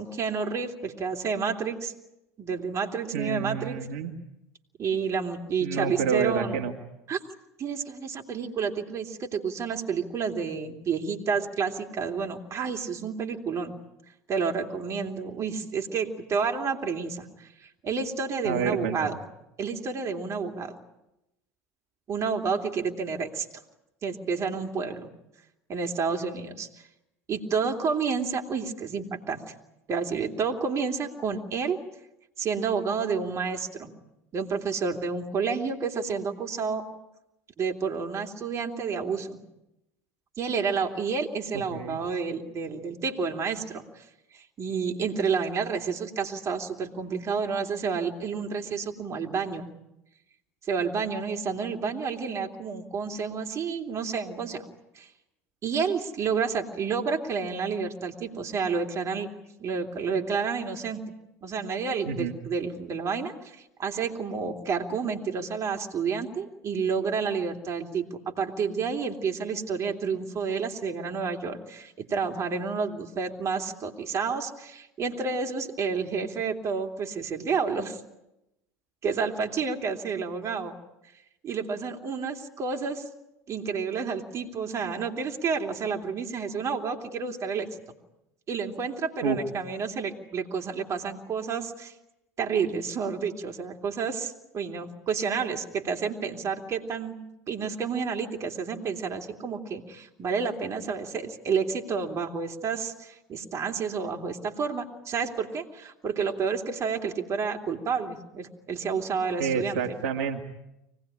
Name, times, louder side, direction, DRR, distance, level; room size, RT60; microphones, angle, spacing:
voice 1, 0.0-1.9 2.4-3.8 4.8-6.6 7.1-7.2 7.6-13.7 14.3-17.5 17.8-19.2 19.6-20.7 22.1-23.4 24.0-25.1 25.7-26.7 27.3-29.4 29.9-31.8 32.4-33.9 34.3-36.8 37.6-39.4 40.4-44.0 44.6-49.7 50.7-54.6 54.9-55.1 55.6-59.3 59.6-61.0 61.4-78.0 79.0-80.7 81.4-83.0 83.5-87.7 88.5-91.9 92.4-97.2 97.5-109.9, right 5 dB, 35° right, 2 dB, 3.2 m, -30 dB
voice 2, 3.1-4.1 5.6-6.7 18.4-19.2 41.5-42.0 62.0-62.3 89.2-89.4 109.4-110.4, right 6 dB, 70° right, 3 dB, 2.1 m, -29 dB
24.5 x 19.0 x 10.0 m, 0.89 s
hypercardioid pair, 75°, 8 cm